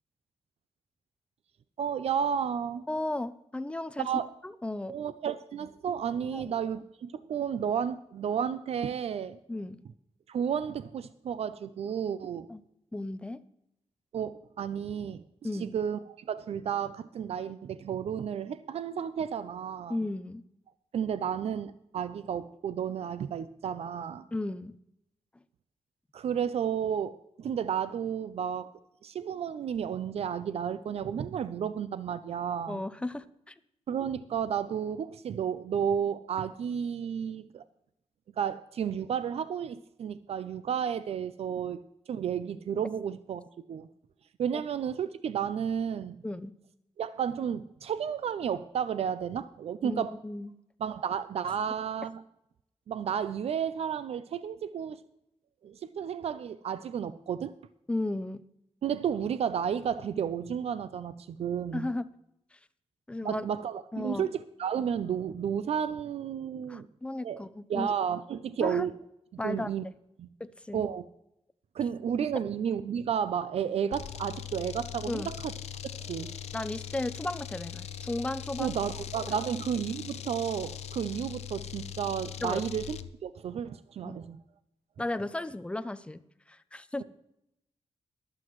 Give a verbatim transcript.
어, 야. 어, 안녕, 잘 지냈어? 나, 어, 어, 잘 지냈어? 아니, 나 요즘 조금 너한, 너한테 응. 조언 듣고 싶어가지고. 뭔데? 어, 아니, 응, 지금 우리가 둘 다 같은 나이인데 결혼을 했, 한 상태잖아. 응, 근데 나는 아기가 없고 너는 아기가 있잖아. 응, 그래서, 근데 나도 막 시부모님이 언제 아기 낳을 거냐고 맨날 물어본단 말이야. 어, 그러니까 나도 혹시 너, 너 아기가 지금 육아를 하고 있으니까 육아에 대해서 좀 얘기 들어보고 싶어가지고. 어, 왜냐면은 솔직히 나는 응, 약간 좀 책임감이 없다 그래야 되나? 어, 응, 그러니까 응, 막 나, 나, 막 나 이외의 사람을 책임지고 싶, 싶은 생각이 아직은 없거든? 응. 근데 또 우리가 나이가 되게 어중간하잖아, 지금. 그치, 맞, 맞, 맞잖아. 지금 어, 솔직히 낳으면 노, 그러니까, 그거 노산야, 솔직히 어, 말도 지금 안 이, 돼. 그치? 어, 근 우리는 이미 우리가 막 애, 애 같, 아직도 애 같다고 응. 생각하지, 그치? 난 이십 대 초반 같아, 내가. 중반, 어, 초반? 나도, 나, 나는 그 이후부터, 그 이후부터 진짜 잊어버렸어. 나이를 생 적이 없어, 솔직히 응. 말해서. 나 내가 몇 살인지 몰라, 사실.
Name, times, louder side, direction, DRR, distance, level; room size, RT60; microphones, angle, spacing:
voice 1, 1.8-2.8 4.0-4.3 4.9-9.4 10.3-12.5 14.1-15.2 15.6-20.0 20.9-24.3 26.1-28.7 29.0-32.8 33.9-37.6 38.4-41.8 42.1-43.4 43.7-43.9 44.4-46.2 47.0-50.2 50.8-52.2 52.9-55.0 55.6-57.5 58.8-61.9 63.2-66.9 67.2-67.4 67.7-68.9 69.3-69.8 70.2-70.3 70.7-71.0 71.7-75.5 75.9-76.4 78.6-84.4, right 8 dB, 70° right, 14 dB, 0.4 m, -32 dB
voice 2, 2.9-4.1 4.4-5.0 6.3-6.4 9.5-9.8 12.5-12.6 12.9-13.4 15.4-15.8 19.9-20.4 24.3-24.7 32.7-33.5 44.5-44.6 46.2-46.5 49.8-50.6 57.9-58.4 61.7-62.1 62.5-62.6 63.1-63.5 63.9-64.3 66.7-67.9 68.6-68.9 69.4-69.7 70.4-70.8 75.1-75.3 76.5-78.7 82.4-82.6 84.0-84.2 85.0-87.0, left 2 dB, 10° left, 13 dB, 0.4 m, -35 dB
sound 1, 73.9-83.1, left 9 dB, 80° left, 0.6 m, -40 dB
23.0 x 7.7 x 3.1 m, 0.80 s
wide cardioid pair, 165°, 11 cm